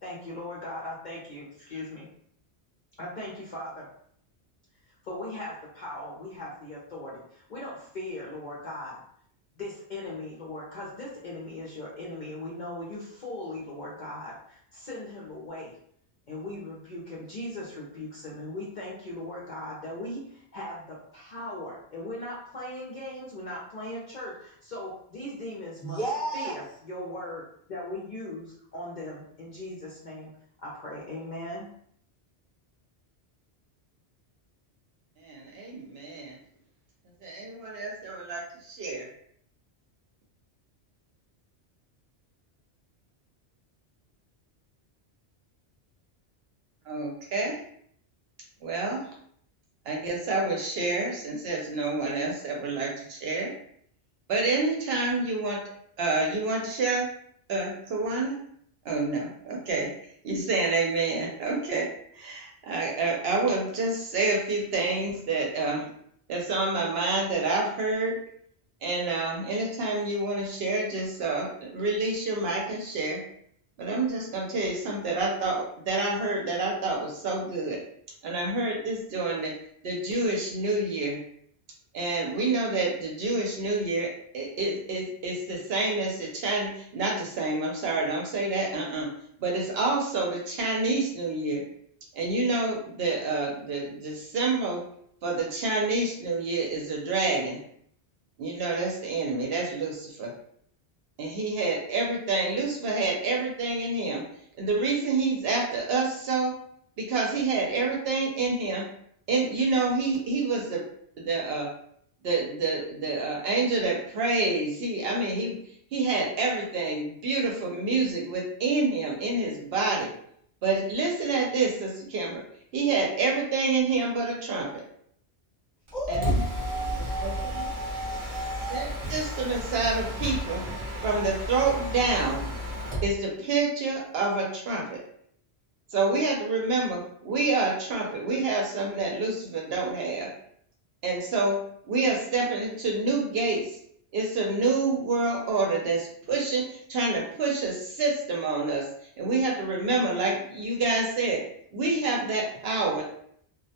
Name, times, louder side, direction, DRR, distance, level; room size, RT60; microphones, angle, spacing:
voice 1, 0.0-2.1 3.0-3.9 4.9-9.0 9.6-15.7 16.3-26.0 26.3-30.3 30.6-31.7, left 1 dB, 55° left, -5 dB, 0.6 m, -39 dB
voice 2, 25.8-26.6 125.9-128.9, right 1 dB, 5° left, -8 dB, 0.9 m, -33 dB
voice 3, 35.2-36.4 37.2-39.1 46.9-47.6 48.6-49.0 49.9-53.5 54.3-55.6 56.0-57.1 57.5-58.4 58.8-59.9 60.2-61.9 62.2-65.9 66.3-68.2 68.8-73.2 73.8-77.8 78.2-79.5 79.8-81.2 81.9-89.1 89.4-91.6 92.1-94.8 95.2-97.6 98.4-100.3 101.2-104.2 104.6-106.6 107.0-108.9 109.3-110.8 111.2-111.7 112.2-115.6 115.9-120.1 120.6-122.4 122.7-124.8 126.1-126.4 127.2-127.7 128.7-130.6 131.0-132.5 133.0-135.0 135.9-140.3 141.0-141.6 141.9-143.8 144.1-148.9 149.2-151.4 151.7-153.0, right 3 dB, 70° right, 0 dB, 0.8 m, -28 dB
Mechanisms, 125.9-133.2, equal, 35° right, 0.6 m, -33 dB
2.2 x 2.1 x 2.7 m, 0.65 s
omnidirectional pair, 1.1 m